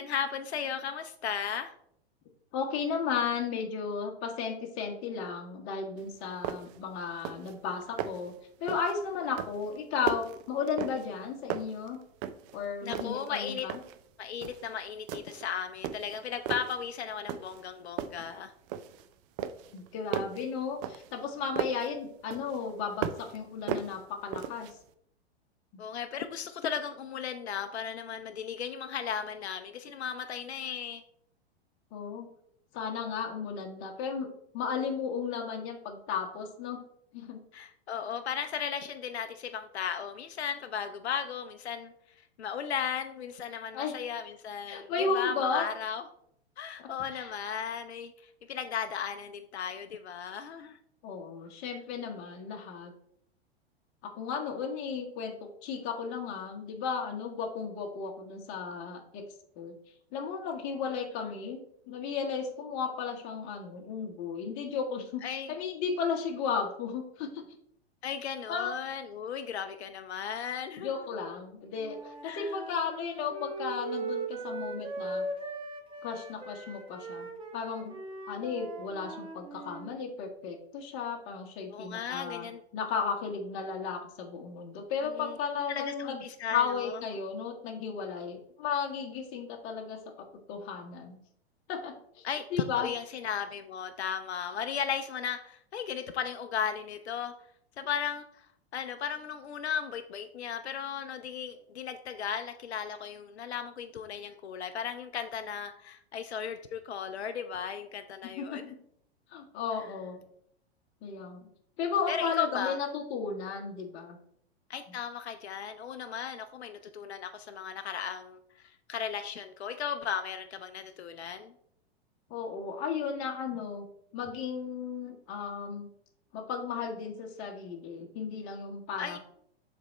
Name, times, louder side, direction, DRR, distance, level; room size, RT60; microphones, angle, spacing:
voice 1, 0.0-1.7 12.8-13.7 14.2-18.5 25.8-31.0 37.5-46.0 46.6-50.8 65.2-65.5 68.0-70.9 72.2-72.5 81.7-82.6 85.0-85.4 85.7-87.0 92.2-97.3 97.8-98.5 98.7-108.7 112.1-112.8 114.7-121.5 129.0-129.2, left 7 dB, 80° left, 8 dB, 0.6 m, -36 dB
voice 2, 2.5-8.3 8.6-12.0 12.5-13.8 19.7-24.7 31.9-32.3 32.7-34.3 34.5-36.8 37.1-37.4 43.7-44.0 44.7-45.6 47.1-47.3 51.0-52.9 54.0-55.3 55.6-59.2 59.6-59.7 60.1-61.6 61.9-67.4 68.2-68.7 70.8-75.2 76.0-77.3 77.5-78.0 78.3-86.2 86.5-90.0 90.5-91.2 91.7-92.2 92.5-92.9 108.4-108.6 109.3-110.2 111.0-111.5 111.8-114.2 122.3-123.8 124.1-125.9 126.3-129.2, left 6 dB, 40° left, 1 dB, 1.1 m, -34 dB
sound 1, 6.0-6.1 6.4-6.8 7.1-7.5 7.8-8.3 8.7-9.0 9.4-11.2 11.5-12.6 12.9-14.0 14.4-14.7 15.1-15.5 15.8-16.8 17.3-17.7 18.0-19.1 19.4-21.9 22.3-23.4 23.7-24.7, right 9 dB, 30° right, 0.4 m, -36 dB
Wind instrument woodwind instrument, 71.7-79.9, right 2 dB, 15° right, 1.3 m, -39 dB
7.3 x 3.5 x 4.3 m, 0.70 s
figure-of-eight pair, 100°, 32 cm